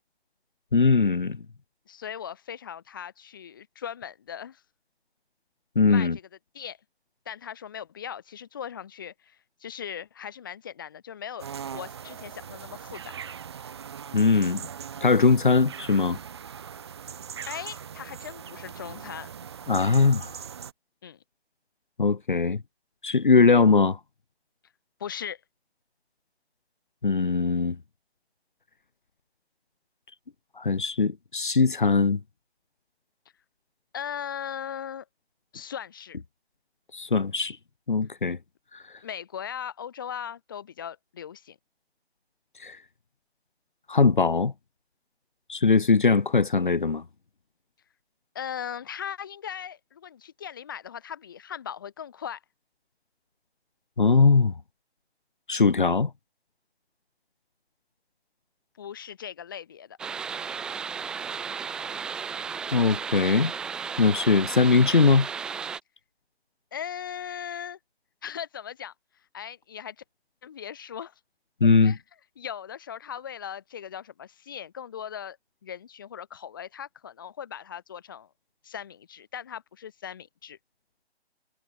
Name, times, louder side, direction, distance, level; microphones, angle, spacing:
voice 1, 0.7-1.4 5.7-6.2 14.1-14.6 15.0-16.2 19.7-20.3 22.0-22.6 23.0-24.0 27.0-27.8 30.6-32.2 36.9-37.6 37.9-38.4 38.7-38.8 42.6-42.8 43.9-44.5 45.5-47.0 54.0-54.5 55.5-56.1 62.7-63.5 64.0-65.3 71.6-71.9, left 4 dB, 45° left, 3.1 m, -21 dB
voice 2, 1.9-4.6 5.9-6.8 7.3-11.5 11.7-13.1 17.5-19.3 21.0-21.2 25.0-25.4 33.9-35.1 35.5-36.2 39.0-41.6 48.3-52.4 58.8-60.0 66.7-67.8 68.2-68.9 69.3-70.0 70.4-71.1 71.8-75.4 75.6-78.3 78.6-80.6, left 8 dB, 20° left, 3.6 m, -38 dB
sound 1, 11.4-20.7, right 7 dB, 25° right, 6.8 m, -40 dB
Lluvia audio original, 60.0-65.8, right 6 dB, ahead, 2.7 m, -34 dB
hypercardioid pair, 175°, 34 cm